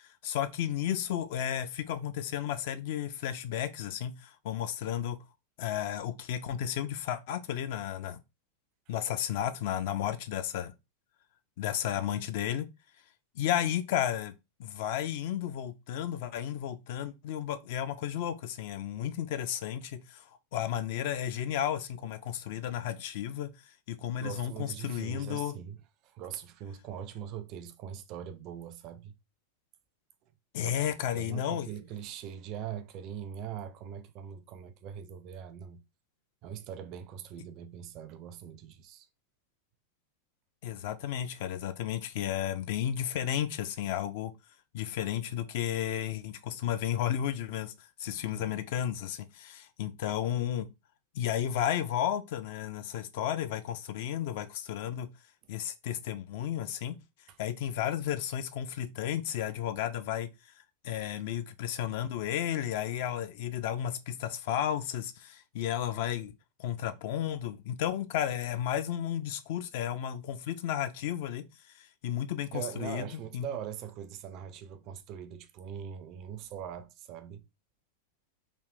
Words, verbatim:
Só que nisso é, fica acontecendo uma série de flashbacks, assim, vão mostrando é, o que aconteceu de fato ali na, na- no assassinato, na, na morte dessa, dessa amante dele. E aí, cara, vai indo, voltando, vai indo, voltando, e uma- é uma coisa de louco, assim, é muito interessante. A maneira é genial, assim, como é construída a narrativa e como eles Gosto vão muito de filmes construindo. assim. Gosto de filmes com ótimos roteiros, com história boa, sabe? Não com, É, cara, e não com não. aquele clichê de, ah, crime, ah, como é que vamos, como é que vai resolver? Ah, não. É uma história bem construída, bem pensada. Eu gosto muito disso. Exatamente, cara, exatamente, que é bem diferente, assim, é algo diferente do que a gente costuma ver em Hollywood mesmo, esses filmes americanos, assim. Então, e aí vai e volta, né, nessa história, e vai construindo, vai costurando esse testemunho, assim. E aí tem várias versões conflitantes, e a advogada vai é, meio que pressionando ele, aí ela- ele dá algumas pistas falsas, e ela vai contrapondo. Então, cara, é mais um, um discurso, é uma- um conflito narrativo ali e muito bem Eu, não, eu acho construído. muito da E- hora essa coisa dessa narrativa construída, tipo, em, em um só ato, sabe?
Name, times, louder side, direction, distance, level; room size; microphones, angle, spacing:
voice 1, 0.0-5.2 5.6-8.2 8.9-10.7 11.6-12.7 13.4-14.3 14.6-20.2 20.5-23.5 23.9-25.5 30.5-31.7 40.6-44.3 44.7-47.7 48.0-50.7 51.1-55.1 55.5-57.0 57.4-60.3 60.8-66.3 66.6-71.4 71.7-73.5, left 10 dB, 50° left, 0.3 m, -33 dB
voice 2, 24.2-25.8 26.0-29.2 30.6-35.8 36.4-39.1 48.3-48.5 55.4-55.6 57.3-57.4 72.5-77.4, right 9 dB, 40° right, 0.4 m, -42 dB
3.4 x 2.3 x 2.5 m
figure-of-eight pair, 90°, 0 cm